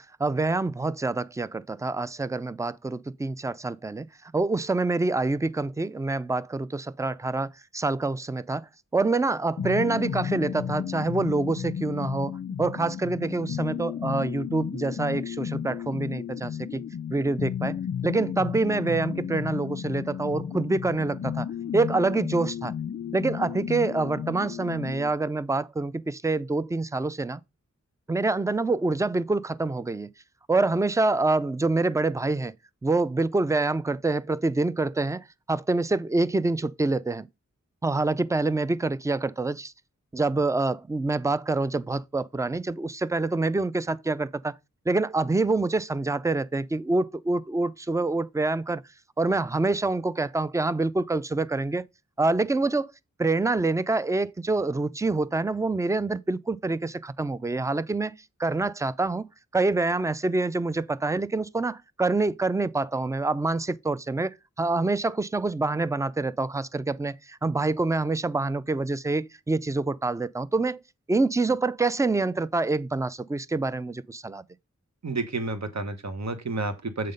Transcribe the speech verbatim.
अ, व्यायाम बहुत ज़्यादा किया करता था। आज से अगर मैं बात करूँ तो तीन चार साल पहले और उस समय मेरी आयु भी कम थी। मैं बात करूँ तो सत्रह अठारह साल का उस समय था और मैं ना अ, प्रेरणा भी काफ़ी लेता था, चाहे वो लोगों से क्यों ना हो और ख़ास करके देखिए उस समय तो अ, यूट्यूब जैसा एक सोशल प्लेटफ़ॉर्म भी नहीं था जहाँ से कि वीडियो देख पाएँ। लेकिन तब भी मैं व्यायाम की प्रेरणा लोगों से लेता था और खुद भी करने लगता था। एक अलग ही जोश था। लेकिन अभी के अ, वर्तमान समय में या अगर मैं बात करूँ कि पिछले दो तीन सालों से ना मेरे अंदर ना वो ऊर्जा बिल्कुल खत्म हो गई है और हमेशा अ, जो मेरे बड़े भाई हैं, वो बिल्कुल व्यायाम करते हैं, प्रतिदिन करते हैं, हफ्ते में सिर्फ एक ही दिन छुट्टी लेते हैं। और हालाँकि पहले मैं भी कर किया करता था जिस जब अ, मैं बात कर रहा हूँ जब बहुत प पुरानी जब उससे पहले तो मैं भी उनके साथ किया करता था। लेकिन अभी वो मुझे समझाते रहते हैं कि उठ, उठ, उठ, सुबह उठ, व्यायाम कर और मैं हमेशा उनको कहता हूँ कि हाँ, बिल्कुल कल सुबह करेंगे। अ, लेकिन वो जो प्रेरणा लेने का एक जो रुचि होता है ना, वो मेरे अंदर बिल्कुल तरीके से खत्म हो गई है। हालाँकि मैं करना चाहता हूँ, कई व्यायाम ऐसे भी हैं जो मुझे पता है लेकिन उसको ना कर नहीं कर नहीं पाता हूँ मैं अब मानसिक तौर से। मैं ह हमेशा कुछ न कुछ बहाने बनाते रहता हूँ, ख़ास करके अपने अ, भाई को मैं हमेशा बहानों की वज़ह से ही ये चीज़ों को टाल देता हूँ। तो मैं इन चीज़ों पर कैसे नियंत्रता एक बना सकूँ? इसके बारे में मुझे कुछ सलाह दें। देखिए, मैं बताना चाहूँगा कि मैं आपकी परेश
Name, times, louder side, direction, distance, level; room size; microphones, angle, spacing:
voice 1, 0.0-4.1 4.3-16.8 17.1-21.5 21.7-22.7 23.1-27.4 28.1-30.1 30.5-32.5 32.8-37.3 37.8-39.7 40.1-44.5 44.9-48.8 49.2-51.9 52.2-52.9 53.2-58.1 58.4-59.3 59.5-70.8 71.1-74.4, right 3 dB, 10° right, 0.4 m, -26 dB
sound 1, 9.6-25.1, left 8 dB, 55° left, 0.5 m, -33 dB
voice 2, 75.0-77.1, right 3 dB, 60° right, 1.0 m, -30 dB
7.6 x 3.7 x 5.2 m
wide cardioid pair, 50°, 30 cm